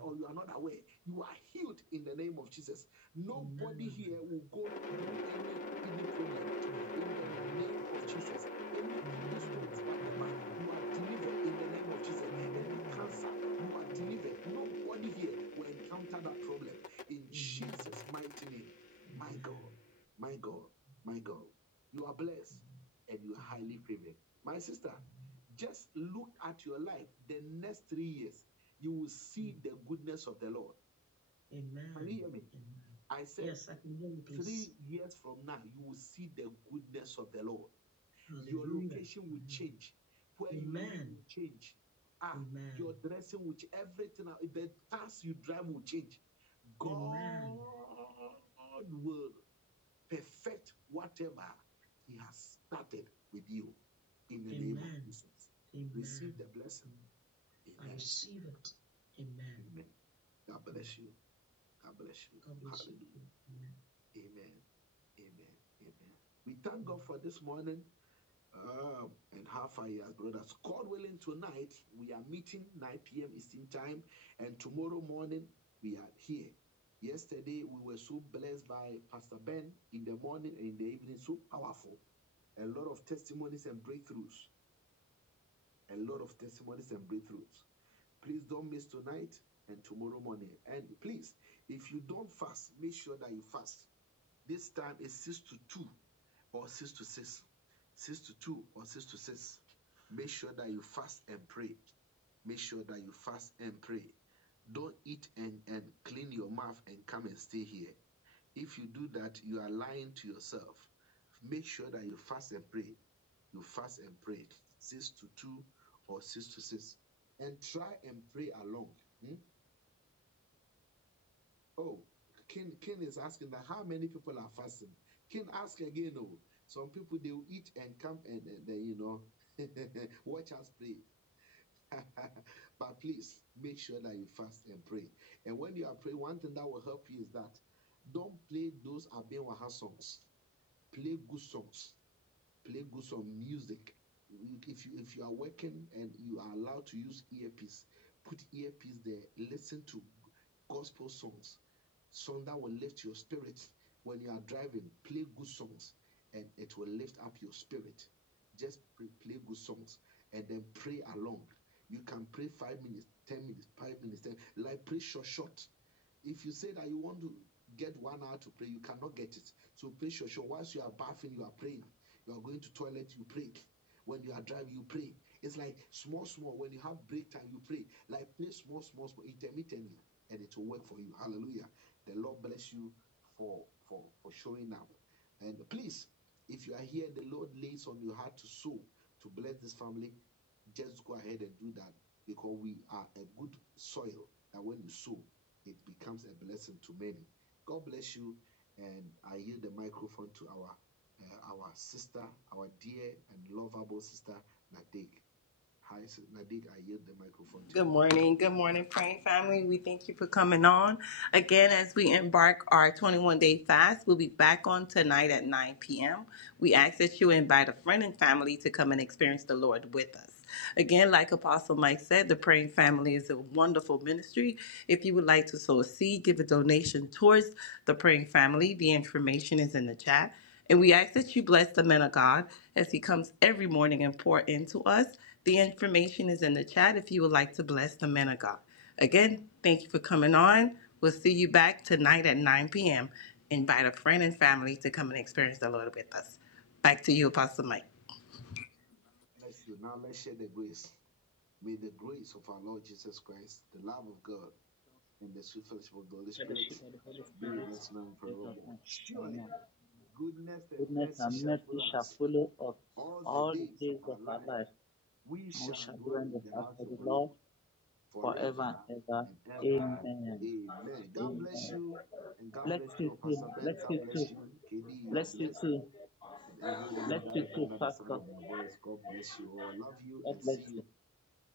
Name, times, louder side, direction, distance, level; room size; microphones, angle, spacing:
voice 1, 0.0-4.7 5.0-8.4 8.7-18.7 19.1-19.7 20.2-20.7 21.0-21.5 21.9-22.6 23.1-24.1 24.4-25.0 25.5-28.3 28.8-30.7 31.9-32.5 33.1-33.5 34.4-37.7 38.2-39.9 40.4-41.7 42.2-42.4 42.7-46.1 46.4-49.4 50.1-50.6 50.9-51.6 52.1-53.0 53.3-53.7 54.3-55.2 55.9-56.9 57.6-58.0 59.6-59.9 60.5-61.1 61.8-63.1 64.1-64.6 65.2-66.2 66.5-67.9 68.5-75.5 75.8-76.5 77.0-82.0 82.6-84.5 85.9-87.6 87.9-89.4 89.7-93.8 94.4-95.9 96.5-97.5 98.0-99.6 100.0-101.7 102.4-104.1 104.6-107.9 108.2-111.1 111.4-112.9 113.5-116.9 117.4-118.9 119.2-119.4 121.8-122.0 122.3-126.4 126.7-129.2 129.6-131.0 131.4-131.6 131.9-137.5 138.0-140.2 140.9-141.9 142.6-143.8 144.3-150.1 150.7-151.6 152.1-153.7 154.0-155.9 156.3-158.1 158.5-161.5 161.9-165.7 166.2-180.0 180.3-182.9 183.4-184.9 185.1-186.1 186.5-188.8 189.2-190.1 190.7-191.9 192.3-194.3 194.5-195.2 195.6-197.3 197.7-198.3 198.8-200.8 201.2-204.4 204.7-205.1 205.8-207.9 249.3-251.0 251.6-254.5 255.2-256.8 257.3-259.4 260.2-262.2 263.0-263.7 264.0-264.6 265.2-267.3 268.1-268.9 269.2-270.0 270.4-272.0 272.4-275.5 276.5-280.8, right 1 dB, 70° right, 1.5 m, -46 dB
voice 2, 3.3-4.1 4.9-5.0 6.7-6.8 7.2-7.6 8.2-8.3 9.0-10.5 12.3-13.1 13.9-14.1 17.3-17.8 19.0-19.6 22.5-22.8 23.4-23.8 25.1-25.2 29.4-29.6 31.5-32.2 32.5-32.9 33.4-34.7 38.2-39.0 39.3-39.6 40.5-41.1 42.3-42.9 46.8-47.6 54.5-55.1 55.7-56.4 56.8-57.0 57.8-58.7 59.1-59.7 60.7-60.8 62.4-62.9 63.1-63.8 66.8-66.9, right 2 dB, 55° right, 4.5 m, -48 dB
sound 1, 4.6-17.0 17.6-19.7, equal, 35° left, 1.7 m, -42 dB
voice 3, 207.7-230.3 230.7-235.1 235.5-238.6 239.0-240.7 241.0-246.2 246.8-247.8 248.1-248.2 248.5-248.7, left 6 dB, 75° left, 0.6 m, -27 dB
voice 4, 256.3-257.8 258.4-258.5 259.1-259.6 260.8-262.7 263.3-263.6 263.8-264.6 265.5-266.6 266.9-267.3 268.2-269.3 269.6-270.8 271.2-272.3 272.6-274.3 275.1-278.7 279.0-279.8 280.2-280.8, left 2 dB, 20° left, 0.6 m, -38 dB
16.5 x 6.6 x 3.1 m
head